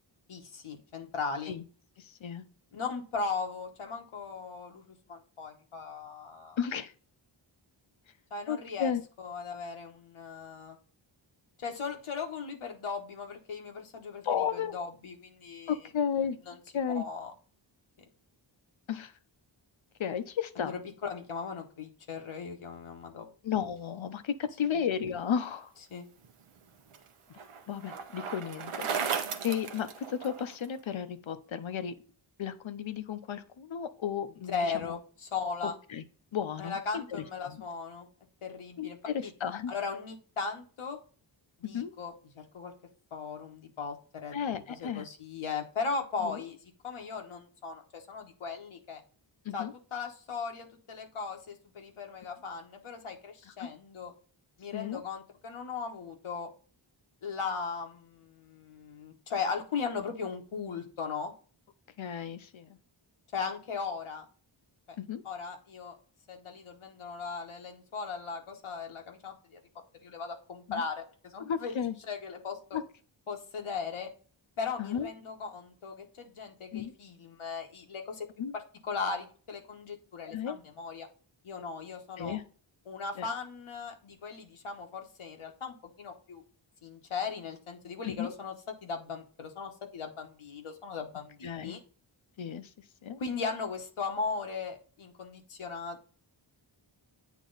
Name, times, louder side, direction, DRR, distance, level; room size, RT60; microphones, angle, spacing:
voice 1, 0.3-1.6 2.7-6.6 8.3-10.8 11.6-15.8 16.5-16.6 16.9-17.3 20.6-23.3 25.9-26.1 34.5-35.8 36.6-38.1 38.4-39.3 39.7-41.0 41.6-42.7 43.1-46.6 46.8-49.0 49.5-54.1 54.6-56.5 57.2-61.3 63.3-64.2 64.9-65.0 65.2-66.0 66.3-69.6 70.0-71.8 72.1-72.8 73.3-74.1 74.6-78.3 78.5-81.1 81.4-82.4 82.9-86.4 86.8-91.8 93.2-96.0, left 5 dB, 90° left, 3 dB, 1.2 m, -38 dB
voice 2, 2.0-2.4 6.6-6.9 8.5-9.0 14.2-14.7 15.7-16.4 16.7-17.0 18.9-19.1 20.0-20.8 23.4-25.7 27.3-27.4 27.7-28.9 29.4-31.9 32.4-35.0 35.6-36.0 36.3-37.6 38.8-39.7 41.7-41.9 44.3-45.0 46.2-46.4 49.4-49.7 53.6-53.7 54.7-55.0 62.0-62.8 65.0-65.2 70.7-70.8 71.4-72.0 72.7-72.8 74.8-75.1 76.7-76.9 78.4-78.5 80.3-80.6 82.2-82.4 83.2-83.3 88.0-88.3 91.4-91.8 92.4-92.7 93.0-93.2, left 8 dB, 70° left, 11 dB, 0.8 m, -34 dB
Bicycle, 26.2-30.7, right 6 dB, 85° right, 0.8 m, -36 dB
8.3 x 3.0 x 3.9 m, 0.39 s
wide cardioid pair, 60°, 49 cm